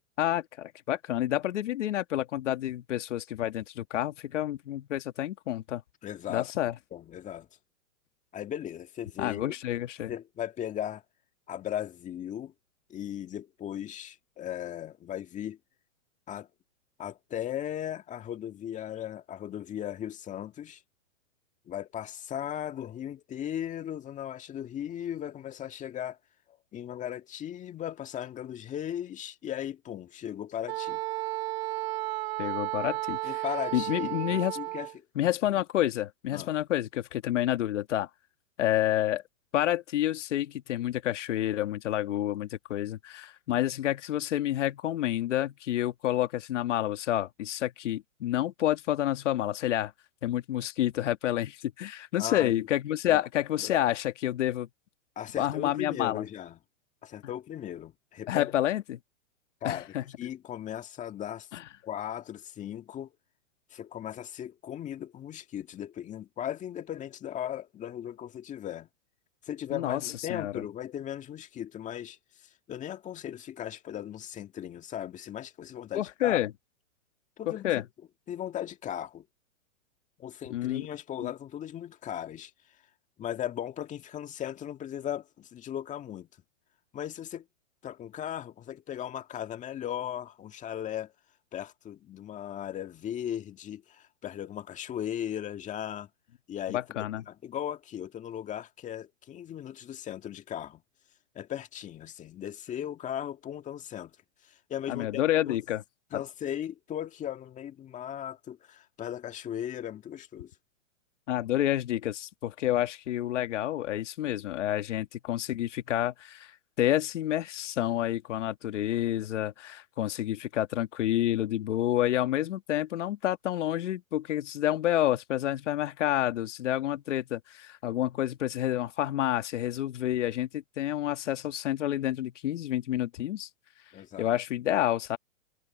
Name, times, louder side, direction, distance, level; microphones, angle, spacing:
voice 1, 0.2-5.8 6.3-6.7 9.2-10.1 32.4-33.4 33.7-34.6 35.2-38.1 38.6-39.2 39.5-49.9 50.2-54.7 55.4-56.2 58.3-59.0 59.6-60.0 61.5-61.6 69.7-70.6 75.9-76.5 77.5-77.8 80.5-80.8 81.2-81.3 96.7-97.2 104.9-105.8 111.3-116.5 116.8-133.5 134.2-135.2, left 13 dB, 65° left, 2.2 m, -29 dB
voice 2, 6.0-6.5 6.9-7.5 8.3-9.5 10.1-11.0 11.5-12.5 12.9-15.6 16.3-16.5 17.0-20.8 21.7-26.2 26.7-31.0 33.2-35.0 35.4-35.6 36.3-36.5 52.2-52.6 53.0-53.2 53.6-53.7 55.1-56.6 57.0-58.5 59.6-61.5 61.8-63.1 63.7-68.9 69.4-72.2 72.7-76.4 77.4-77.8 78.3-79.2 80.2-82.5 83.2-86.3 86.9-87.4 87.8-91.1 91.5-96.1 96.5-100.8 101.3-104.1 104.4-105.6 106.1-110.5 133.9-134.3, left 10 dB, 20° left, 1.7 m, -37 dB
Wind instrument woodwind instrument, 30.7-34.9, right 20 dB, 50° right, 2.6 m, -33 dB
hypercardioid pair, 140°, 39 cm